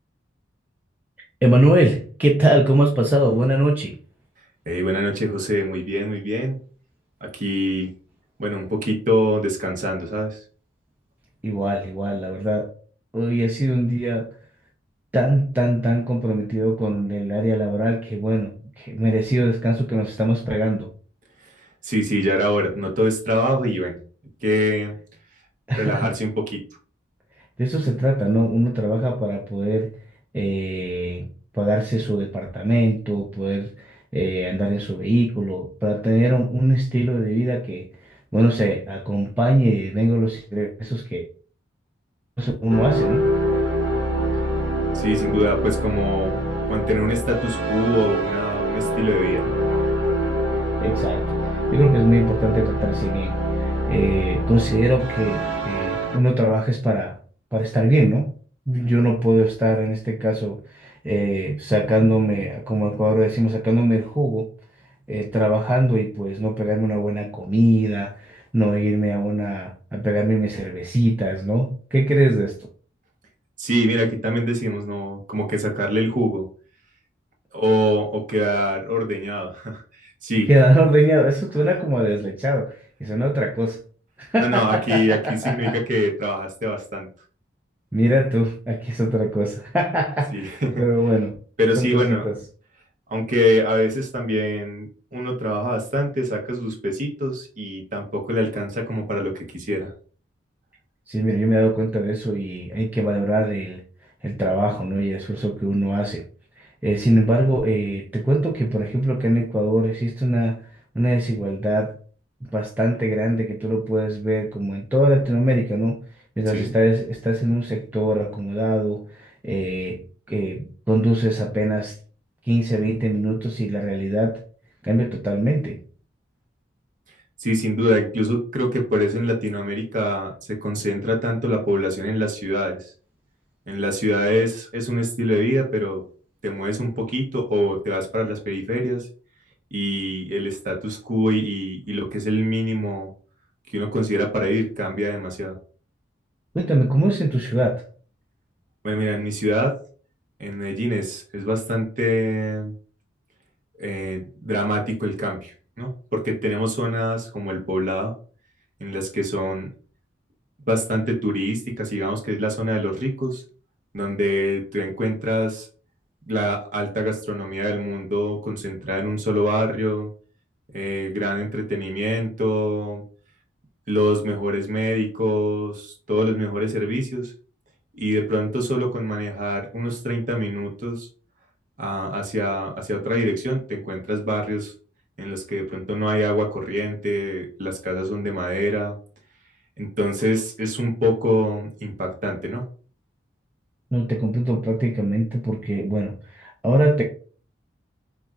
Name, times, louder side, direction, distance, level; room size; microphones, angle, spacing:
voice 1, 1.4-3.9 11.4-12.7 13.1-14.3 15.1-20.9 25.7-26.1 27.6-29.9 30.3-41.3 42.4-43.2 50.8-57.2 57.5-58.3 58.7-64.5 65.1-72.6 80.5-83.8 84.2-85.8 87.9-91.4 91.8-92.3 101.1-103.8 104.2-106.2 106.6-110.6 110.9-111.9 112.5-116.0 116.4-122.0 122.5-124.4 124.8-125.8 146.5-147.8 193.9-197.0, right 1 dB, 10° right, 0.3 m, -21 dB
voice 2, 4.7-6.6 7.2-7.9 8.4-10.4 21.8-24.0 24.4-25.0 25.8-26.6 44.9-46.3 46.7-49.5 73.6-76.4 77.5-80.5 84.4-85.2 85.4-87.1 90.3-90.8 91.6-92.3 93.1-99.9 116.5-116.7 127.4-130.3 130.6-132.9 133.7-136.0 136.4-139.1 139.7-143.1 143.7-145.5 148.8-149.7 150.4-152.7 153.8-158.1 158.8-159.7 160.7-163.4 163.9-165.7 166.3-170.1 170.7-173.0 173.9-177.3 177.9-181.1 181.8-184.7 185.2-188.9 189.8-192.6, equal, 45° right, 0.7 m, -24 dB
documatry music sample by kris, 42.7-56.2, equal, 75° right, 1.0 m, -24 dB
3.9 x 2.3 x 2.3 m
head